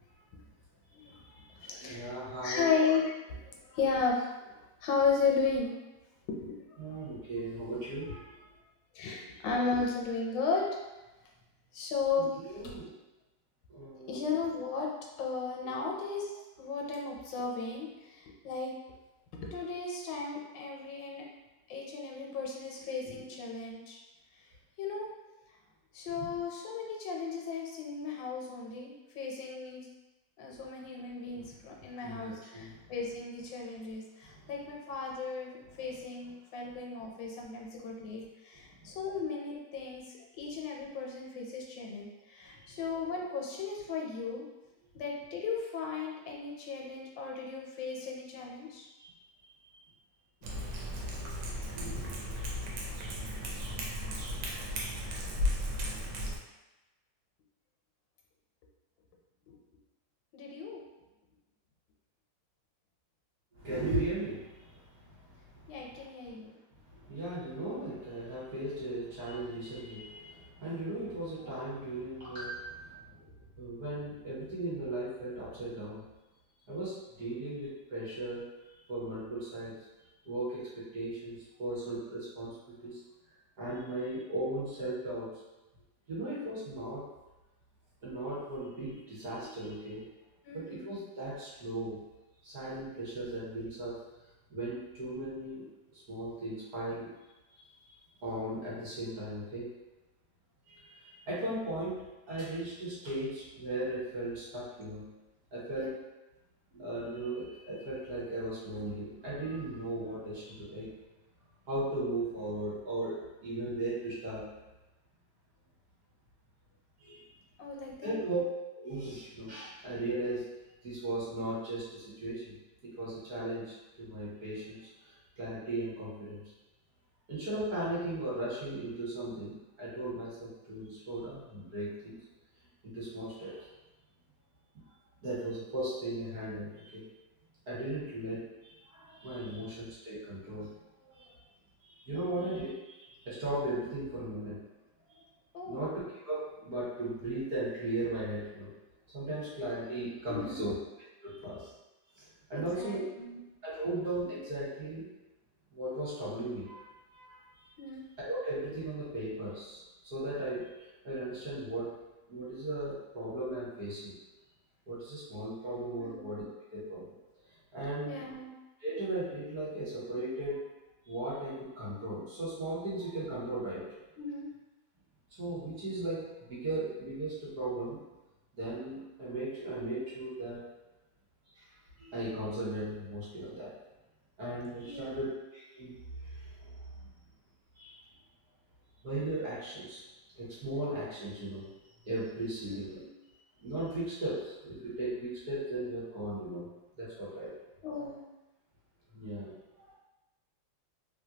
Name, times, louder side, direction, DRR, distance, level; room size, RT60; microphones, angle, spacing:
voice 1, 1.0-2.7 6.8-8.3 12.2-12.9 13.7-14.3 15.6-15.9 23.0-23.2 26.1-26.2 30.5-30.6 31.3-31.4 32.0-32.9 34.3-34.5 35.7-35.8 38.8-38.9 42.4-42.6 49.0-49.1 49.7-49.8 51.7-52.4 63.6-64.8 65.2-66.3 66.9-73.2 73.6-76.0 76.7-78.4 78.9-79.7 80.2-83.0 83.6-85.3 86.1-87.0 88.0-90.0 90.5-92.0 92.4-94.0 94.5-95.7 95.9-97.1 98.2-99.7 100.7-102.0 102.3-105.0 105.5-105.9 106.7-110.9 111.7-114.4 117.0-117.3 118.0-118.4 118.7-120.4 120.8-122.5 122.8-126.4 127.3-132.2 132.8-133.7 135.2-137.0 137.7-140.7 141.0-141.4 141.8-144.6 145.7-146.0 146.2-148.7 149.1-150.7 151.2-151.7 152.2-153.0 153.6-155.1 155.7-157.4 158.2-161.9 162.3-164.1 164.9-166.4 166.7-167.1 167.7-168.2 168.8-170.6 171.1-173.8 175.4-178.0 178.5-180.6 181.6-181.7 182.0-183.7 184.4-186.0 186.2-186.7 187.8-188.0 189.0-190.0 190.3-191.6 192.0-193.0 193.6-196.6 196.9-197.5 199.1-199.5, right 1 dB, 55° right, -8 dB, 1.4 m, -37 dB
voice 2, 1.6-2.1 2.4-5.7 6.3-6.5 8.9-10.6 11.7-12.7 14.1-14.9 15.2-18.7 19.5-21.2 21.7-24.0 24.8-25.1 25.9-29.9 30.4-40.0 40.4-44.4 44.9-48.8 54.6-54.7 59.5-59.6 60.3-60.8 65.7-66.5 71.4-71.5 90.4-90.9 105.8-105.9 117.6-118.2 142.1-142.5 145.5-145.8 150.3-150.7 151.4-151.5 152.5-153.4 157.8-158.0 166.0-166.3 168.1-168.5 174.2-174.5 184.8-185.3 192.6-193.1 197.8-198.2, left 5 dB, 80° left, -1 dB, 1.3 m, -35 dB
Cat, 50.4-56.4, left 1 dB, 85° right, 1.3 m, -35 dB
3.1 x 2.2 x 2.8 m, 1.0 s
omnidirectional pair, 2.0 m